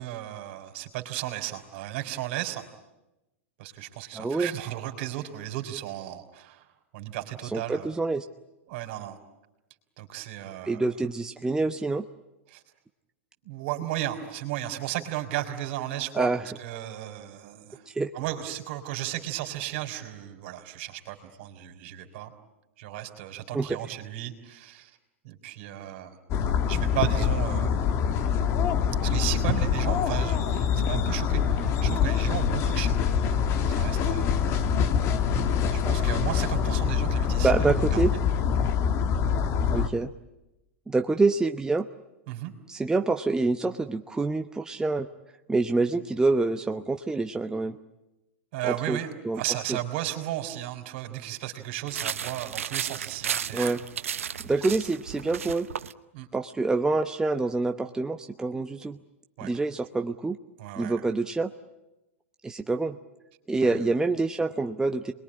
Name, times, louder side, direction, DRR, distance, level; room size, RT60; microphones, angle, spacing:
voice 1, 0.0-2.7 3.6-6.7 6.9-7.9 8.7-9.2 10.0-10.9 12.5-12.6 13.4-16.3 16.6-17.8 18.1-22.3 22.8-24.9 25.2-26.2 26.7-27.9 29.0-33.0 33.3-33.4 33.7-34.5 35.7-38.0 42.3-42.5 48.5-53.7 56.1-56.3 59.4-59.5 60.6-61.0 63.6-63.9, right 14 dB, 60° right, 7 dB, 3.8 m, -34 dB
voice 2, 4.1-4.5 7.5-8.2 10.6-12.1 16.1-16.4 17.9-18.1 23.5-23.8 35.8-35.9 37.4-38.1 39.7-40.1 40.9-41.9 42.7-45.1 45.5-47.8 48.7-49.0 49.2-49.4 49.7-49.8 53.5-53.8 54.4-55.7 56.3-59.0 59.4-60.4 60.8-61.5 62.4-63.0 63.5-65.1, right 3 dB, 10° right, 5 dB, 0.9 m, -26 dB
sound 1, 26.3-39.9, left 7 dB, 40° left, 1.8 m, -25 dB
sound 2, 51.9-55.9, right 8 dB, 85° right, 0.9 m, -34 dB
28.0 x 21.5 x 9.9 m, 0.96 s
hypercardioid pair, 110°, 7 cm